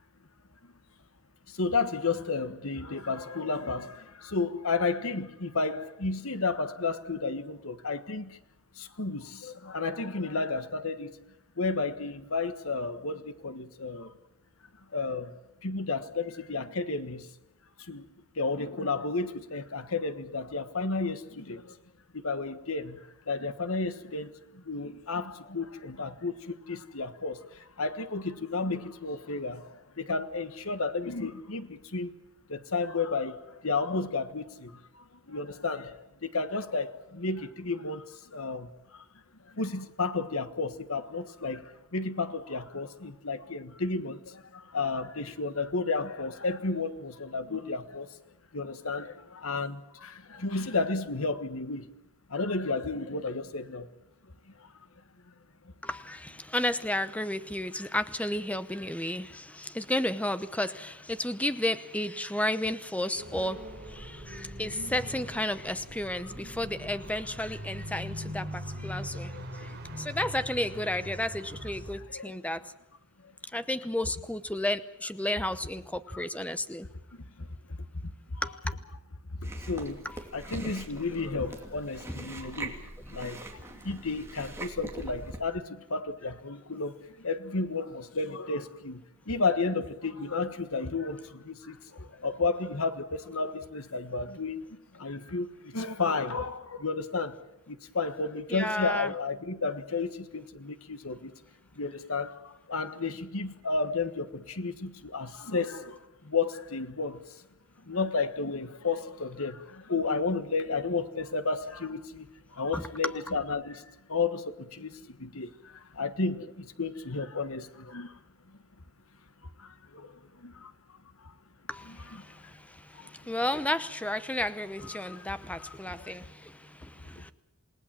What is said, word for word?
So that is just uh, the the particular part. So and I think if I you see that particular skill that you even talk, I think schools and I think Unilag have started it whereby they invite uh, what do they call it uh, uh, people that let me say the academies to they, or they collaborate with uh, academies that their final year students, if I were them, that their final year students will have to go through undergo through this their course. I think okay to now make it more fairer, they can ensure that let me say in between the time whereby they are almost graduating, you understand, they can just like make a three months um put it part of their course. If I'm not like make it part of their course in like in three months, uh, they should undergo their course. Everyone must undergo their course. You understand? And you will see that this will help in a way. I don't know if you agree with what I just said now. Honestly, I agree with you. It will actually help in a way. It's going to help because it will give them a driving force or a certain kind of experience before they eventually enter into that particular zone. So that's actually a good idea. That's actually a good team that I think most school to learn should learn how to incorporate. Honestly, So I think this will really help, honestly, in a way. Like if they can do something like this, add it to part of their curriculum, everyone must learn a test skill. If at the end of the day you now choose that you don't want to use it, or probably you have a personal business that you are doing and you feel it's fine, you understand, it's fine. But majority, I, yeah, I believe that majority is going to make use of it. You understand? And they should give um, them the opportunity to assess what they want, not like they will enforce it on them. Oh, I want to learn, I don't want to learn cyber security, I want to learn data analyst, all those opportunities to be there. I think it's going to help, honestly. well, that's true. I actually agree with you on that particular thing.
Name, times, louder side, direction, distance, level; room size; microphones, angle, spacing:
voice 1, 1.5-8.4 8.8-11.2 11.6-14.1 14.9-17.3 17.8-18.1 18.3-21.8 22.1-32.1 32.5-39.0 39.5-48.1 48.5-51.9 52.3-53.9 54.6-54.7 69.1-70.1 72.0-72.4 77.4-77.8 78.0-78.4 79.3-80.1 80.3-82.8 83.1-97.4 97.7-101.3 101.8-107.4 107.8-118.2 118.5-118.6 119.6-120.7 121.2-121.3 121.9-122.5 122.9-123.1 124.9-125.3 126.0-126.2, left 3 dB, 70° left, 1.4 m, -32 dB
voice 2, 55.8-72.6 73.5-76.9 78.4-78.7 80.0-80.2 82.1-82.2 98.5-99.1 112.7-112.8 121.7-127.3, left 1 dB, 5° left, 0.8 m, -33 dB
sound 1, 63.1-72.0, equal, 45° right, 6.0 m, -41 dB
Chewing mastication, 79.4-85.4, right 2 dB, 10° right, 2.5 m, -43 dB
28.0 x 19.0 x 7.6 m
head